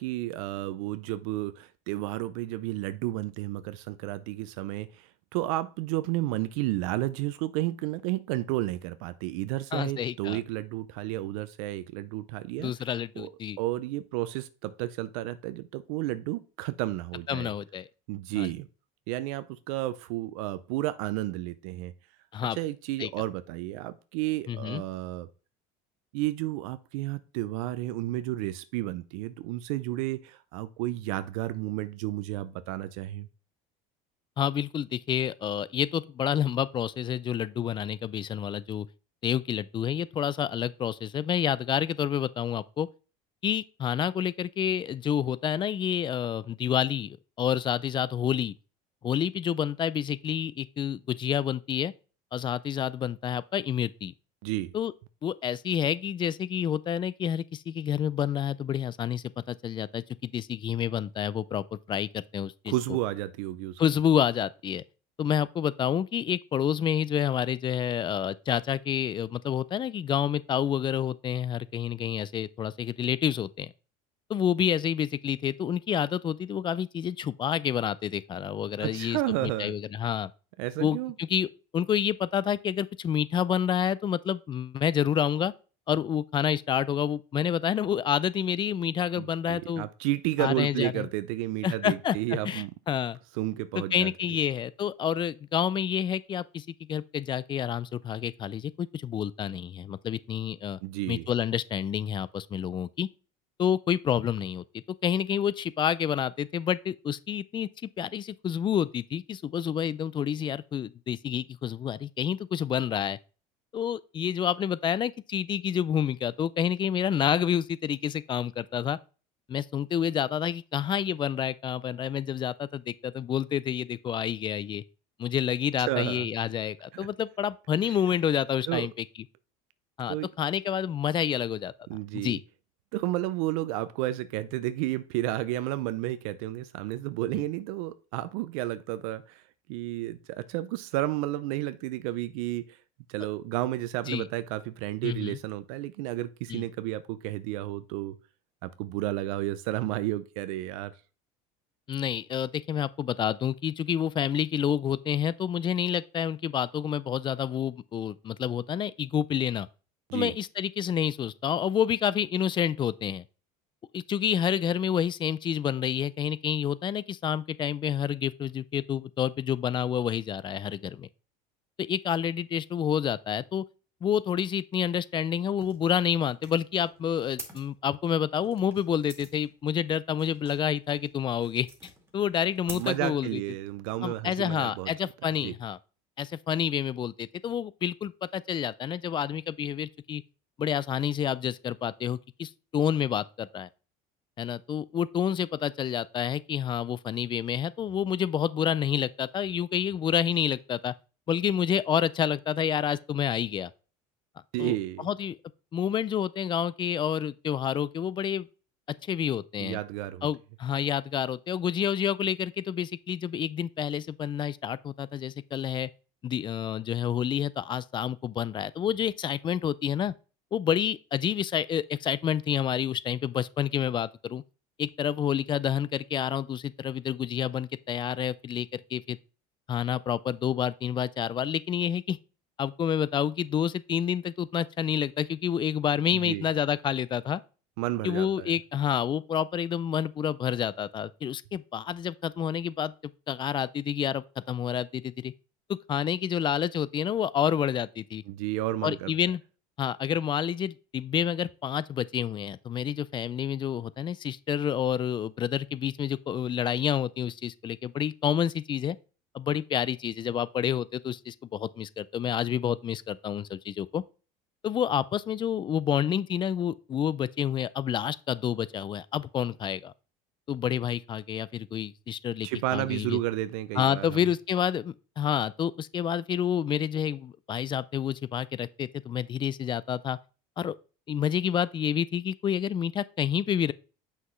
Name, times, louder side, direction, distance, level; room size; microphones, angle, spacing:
voice 1, 0.0-12.7 13.2-13.3 13.6-17.5 18.1-18.7 19.1-21.9 22.5-25.3 26.1-33.3 54.4-54.7 62.7-63.8 78.8-79.7 80.6-81.1 89.2-92.7 93.4-94.1 100.8-101.2 125.8-126.3 128.7-128.9 130.1-130.3 131.9-132.4 132.9-139.4 139.7-142.8 143.1-148.2 148.6-150.9 160.1-160.3 182.7-184.9 185.4-185.5 204.5-205.1 209.6-210.3 236.1-236.4 237.8-238.5 248.3-249.1 272.4-274.3, right 16 dB, 85° right, 0.5 m, -32 dB
voice 2, 9.7-10.4 12.6-13.6 17.3-17.9 18.4-18.5 22.3-22.6 23.0-23.1 24.5-24.8 34.4-38.9 39.2-42.9 43.4-48.5 49.0-51.9 52.3-54.1 54.7-54.9 55.2-62.7 63.8-64.8 65.2-73.7 74.3-80.3 80.8-85.5 85.9-89.9 90.4-91.1 91.6-93.2 93.7-100.8 101.1-103.1 103.6-104.6 105.0-107.7 108.0-113.2 113.7-119.0 119.5-124.8 125.2-128.9 130.0-131.7 132.1-132.4 144.1-144.2 145.0-145.4 146.5-146.6 151.9-159.7 160.1-163.2 163.9-171.1 171.8-173.6 174.0-183.4 184.0-185.8 186.2-190.2 190.6-193.7 194.4-200.9 201.3-203.7 204.6-204.8 205.0-205.4 205.7-208.5 209.1-209.8 210.2-215.9 216.2-220.1 220.5-224.4 224.8-229.2 229.7-232.2 232.6-237.4 238.0-242.9 243.3-245.3 245.7-248.2 248.8-249.4 249.8-259.0 259.3-264.0 264.6-269.9 270.5-273.2 273.8-280.2 280.6-280.8 281.1-283.7, left 9 dB, 30° left, 0.4 m, -29 dB
sound 1, 175.6-183.8, right 2 dB, 15° right, 2.1 m, -47 dB
8.1 x 5.7 x 3.1 m
supercardioid pair, 120°, 17 cm